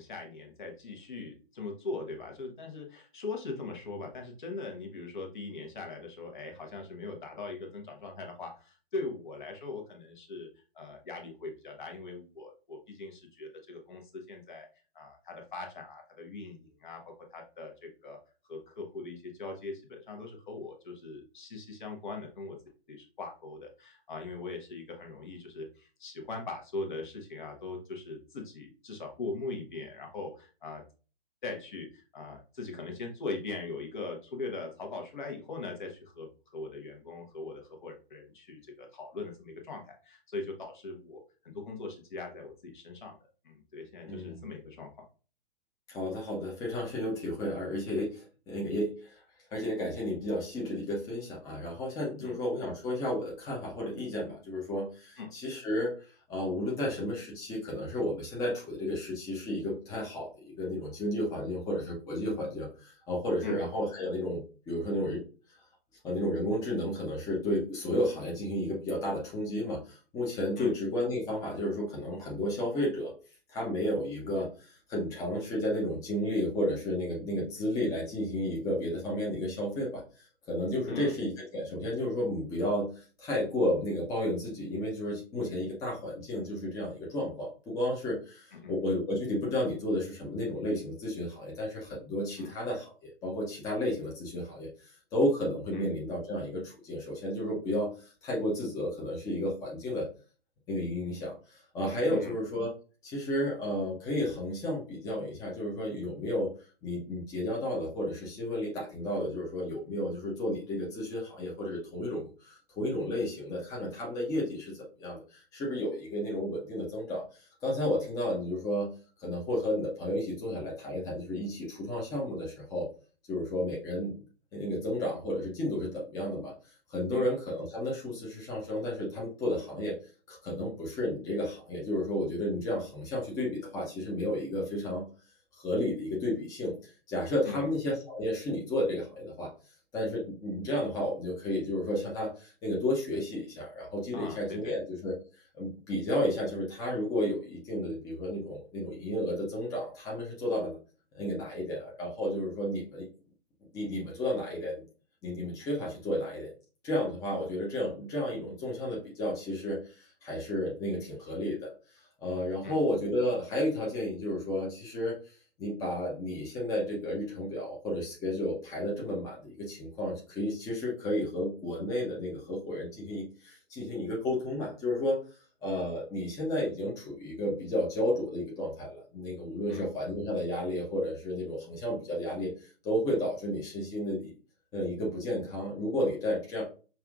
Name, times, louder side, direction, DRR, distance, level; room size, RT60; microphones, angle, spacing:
voice 1, 0.0-10.5 10.7-14.7 14.9-17.0 17.3-18.2 18.5-22.6 22.9-30.8 31.4-43.2 43.4-45.0 52.2-52.3 55.2-55.3 63.4-63.6 70.6-70.7 80.9-81.1 88.5-88.7 92.4-92.5 95.7-95.8 102.1-102.3 127.1-127.2 137.4-137.7 144.1-144.8 162.6-162.8 179.7-179.8, left 3 dB, 50° left, 3 dB, 1.1 m, -41 dB
voice 2, 44.1-44.4 45.9-49.2 49.5-55.9 56.3-65.2 66.0-73.1 73.5-80.0 80.5-92.9 93.2-100.1 100.7-102.7 103.0-106.5 106.8-117.2 117.6-118.9 119.2-122.9 123.3-124.2 124.5-126.5 126.9-130.0 130.3-135.1 135.6-139.5 139.9-145.1 145.6-150.8 151.1-153.1 153.7-154.8 155.2-156.5 156.8-161.7 162.2-165.2 165.6-175.2 175.6-184.3 184.7-186.6, left 1 dB, 10° left, -3 dB, 0.7 m, -32 dB
5.6 x 2.5 x 2.4 m, 0.36 s
figure-of-eight pair, 125°, 31 cm